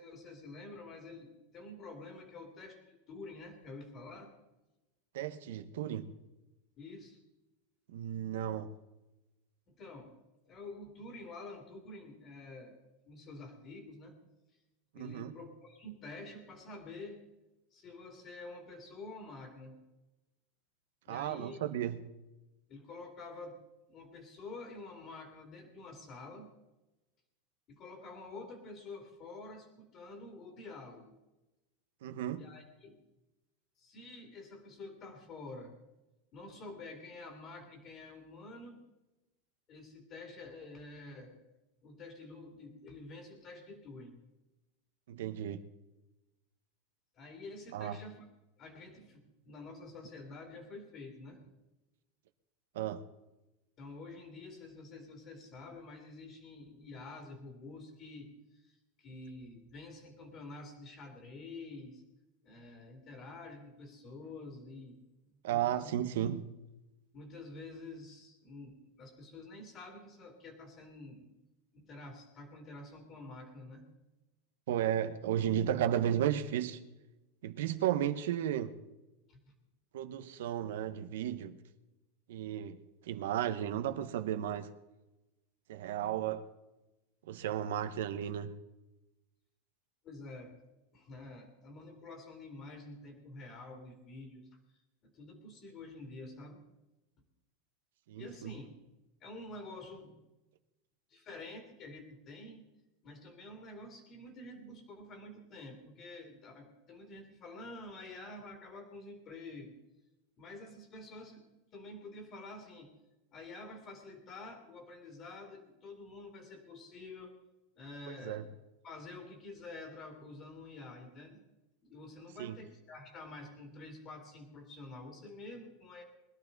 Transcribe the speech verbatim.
você se lembra, mas ele tem um problema que é o teste de Turing, né? Quer ouvir falar? Teste de Turing? Isso. Não. Então, é o, o Turing, o Alan Turing, é, nos seus artigos, né? Ele Uhum. propôs um teste para saber se você é uma pessoa ou uma máquina. E Ah, não aí sabia. ele colocava uma pessoa e uma máquina dentro de uma sala e colocava uma outra pessoa fora escutando o diálogo. E Uhum. aí, se essa pessoa que está fora não souber quem é a máquina e quem é o humano, esse teste é, é o teste de, ele vence o teste de Turing. Entendi. Aí esse teste Ah, já foi, a gente na nossa sociedade já foi feito, né? ah, Então hoje em dia, se você, se você sabe, mas existem I As e robôs que que vencem campeonatos de xadrez, é, interagem com pessoas e ah, mu- sim, sim. muitas vezes hum, as pessoas nem sabem que isso- que está sendo intera tá com interação com a máquina, né? Pô, é, hoje em dia tá cada vez mais difícil. E principalmente produção, né, de vídeo e imagem, não dá pra saber mais se é real ou se é uma máquina ali, né? Pois é, né, a manipulação de imagens em tempo real, de vídeos, é tudo é possível hoje em dia, sabe? E Sim, sim. assim, é um negócio diferente que a gente tem, mas também é um negócio que muita gente buscou faz muito tempo, porque tá- tem muita gente que fala, não, a I A vai acabar com os empregos, mas essas pessoas também podiam falar assim, a I A vai facilitar o aprendizado e todo mundo vai ser possível Pois é, é, fazer o que quiser atra- usando o I A, entende? E você não vai sim. ter que gastar mais com três, quatro, cinco profissionais, você mesmo com a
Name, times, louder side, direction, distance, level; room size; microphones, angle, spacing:
voice 1, 0.0-4.3 6.8-7.2 9.7-10.1 10.5-12.7 13.0-14.2 14.9-17.2 17.7-19.8 21.1-21.6 22.7-23.6 23.9-26.5 27.7-31.1 32.4-33.0 33.8-35.7 36.3-38.8 39.7-41.4 41.8-44.2 47.1-48.2 48.6-51.4 53.8-62.0 62.4-65.0 65.5-65.9 67.1-71.4 71.7-73.8 79.3-79.5 90.0-90.6 90.9-94.5 95.0-96.6 98.2-98.7 99.2-100.1 101.1-102.6 103.0-109.7 110.4-113.0 113.3-117.3 117.8-118.5 118.8-121.4 121.8-126.0, left 2 dB, 35° left, 2.5 m, -48 dB
voice 2, 5.1-6.1 7.9-8.7 14.9-15.3 21.1-22.1 32.0-32.4 45.1-45.6 47.7-48.0 52.7-53.0 65.4-66.5 74.7-76.8 77.4-78.8 79.9-81.6 82.3-84.7 85.7-86.4 87.3-88.6 98.1-98.5 118.1-118.4 122.4-122.6, right 10 dB, 80° right, 1.0 m, -34 dB
21.5 x 12.0 x 4.0 m
supercardioid pair, 140°, 0 cm